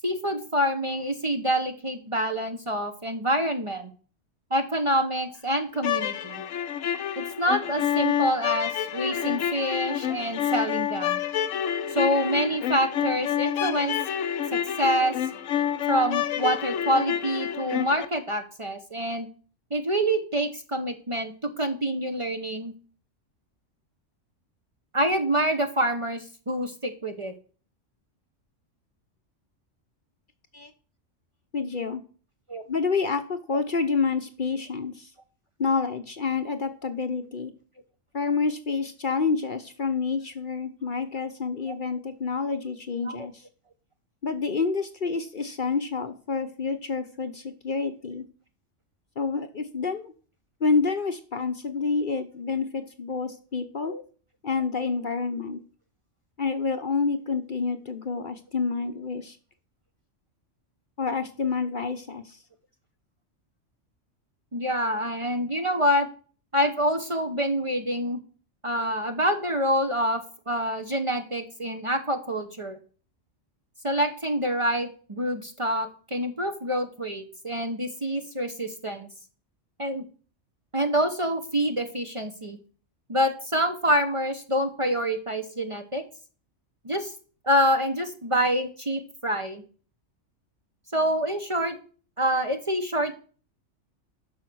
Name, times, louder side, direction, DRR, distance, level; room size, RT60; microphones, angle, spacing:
voice 1, 0.0-3.9 4.5-6.4 7.2-11.2 11.9-13.9 14.5-15.1 15.9-19.3 19.7-22.7 24.9-27.3 32.5-32.6 53.9-54.0 64.5-66.1 66.5-68.2 68.6-72.8 73.8-79.1 79.8-80.0 80.7-82.6 83.1-86.0 86.8-87.1 87.4-89.6 90.9-91.8 92.2-93.2, equal, 25° right, 5 dB, 0.9 m, -26 dB
sound 1, 5.7-18.1, left 9 dB, 85° left, 1.1 m, -28 dB
voice 2, 31.5-32.0 32.7-35.1 35.6-37.5 38.1-43.4 44.2-48.2 49.2-50.1 50.6-53.9 54.4-55.6 56.4-59.4 61.0-62.4, left 4 dB, 45° left, 8 dB, 0.9 m, -28 dB
11.0 x 6.3 x 6.2 m, 0.41 s
omnidirectional pair, 1.3 m